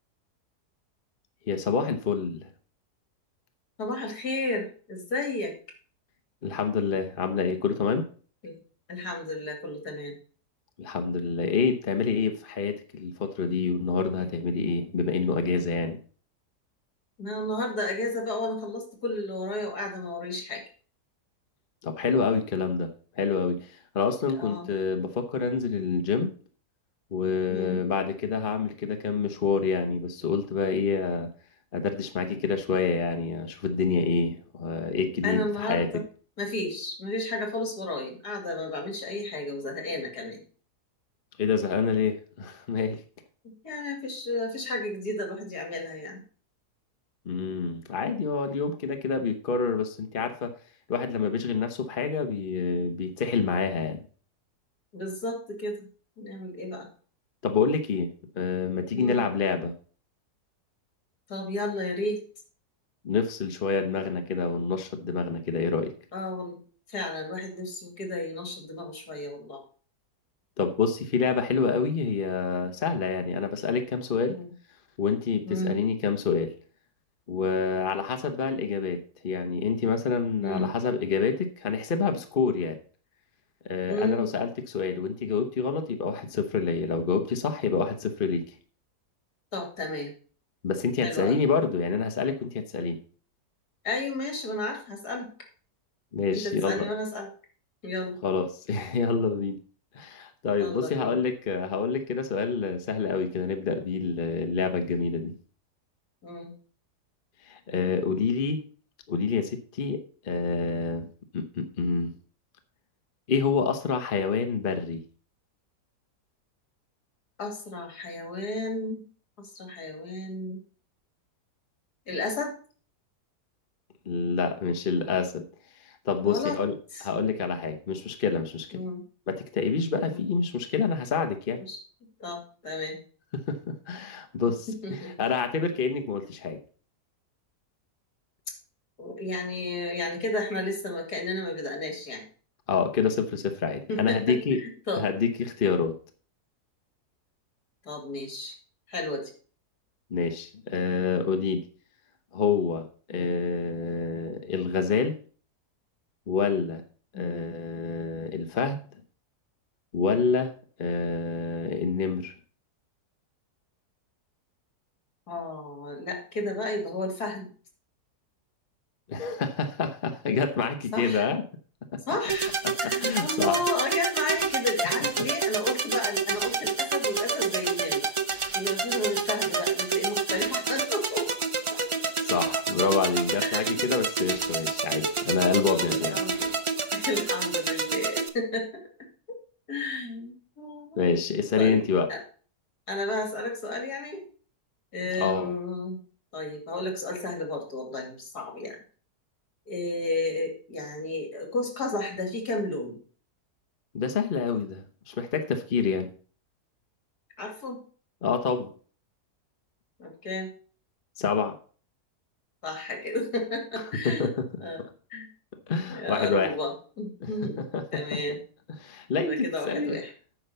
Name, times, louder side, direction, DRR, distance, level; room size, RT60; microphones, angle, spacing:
voice 1, 1.5-2.5 6.4-8.1 10.8-16.0 21.8-22.9 23.2-26.3 27.1-31.3 31.7-35.9 41.4-43.0 47.3-50.5 50.9-54.0 57.4-58.1 58.3-59.7 63.0-65.9 70.6-74.4 75.0-76.5 77.3-82.8 83.6-88.6 90.6-93.0 96.1-96.9 98.2-99.6 99.9-105.4 107.4-108.6 109.1-112.2 113.3-115.0 124.1-125.5 125.8-126.7 127.0-128.8 129.3-131.6 133.3-136.6 142.7-144.6 144.9-146.0 150.1-151.7 152.3-155.2 156.3-156.8 157.1-158.8 159.9-160.5 160.8-162.3 169.1-171.4 171.9-172.0 172.6-173.6 175.2-175.3 182.2-186.2 191.0-192.1 195.2-195.5 203.9-206.1 208.2-208.7 211.2-211.5 214.0-214.6 215.7-216.6 217.2-217.3 217.6-218.2 218.8-220.0, left 5 dB, 40° left, 6 dB, 0.9 m, -27 dB
voice 2, 3.8-5.5 8.4-8.6 8.9-10.2 17.2-20.6 24.4-24.7 27.5-27.8 35.0-36.0 36.4-40.4 43.4-46.2 54.9-55.9 56.2-56.9 58.9-59.2 61.3-62.2 66.1-66.6 66.9-69.6 74.3-74.5 75.4-75.8 80.4-80.7 83.9-84.2 89.5-90.1 91.0-91.4 93.8-95.3 96.3-97.3 97.8-98.2 100.6-101.2 106.2-106.5 117.4-119.0 119.5-120.6 122.1-122.5 126.2-126.6 126.9-127.0 128.7-129.0 130.0-130.2 131.7-131.8 132.2-133.0 134.7-135.1 139.0-142.2 143.9-145.0 147.8-148.6 148.9-149.3 153.1-153.3 157.1-157.5 165.3-167.5 170.9-171.3 172.1-172.5 172.8-178.1 178.5-181.3 181.7-181.8 183.3-183.9 185.7-186.5 186.9-188.8 189.7-191.0 191.6-191.8 192.1-192.2 192.9-194.2 194.9-196.0 196.3-198.8 199.7-203.0 207.4-207.8 210.0-210.5 212.6-214.3 214.6-214.8 215.1-215.3 215.9-217.6 217.9-218.4 219.2-220.1, left 2 dB, 70° left, 3 dB, 3.1 m, -32 dB
sound 1, 172.3-188.3, right 4 dB, 35° right, 0.4 m, -28 dB
9.0 x 5.6 x 6.6 m, 0.41 s
omnidirectional pair, 1.7 m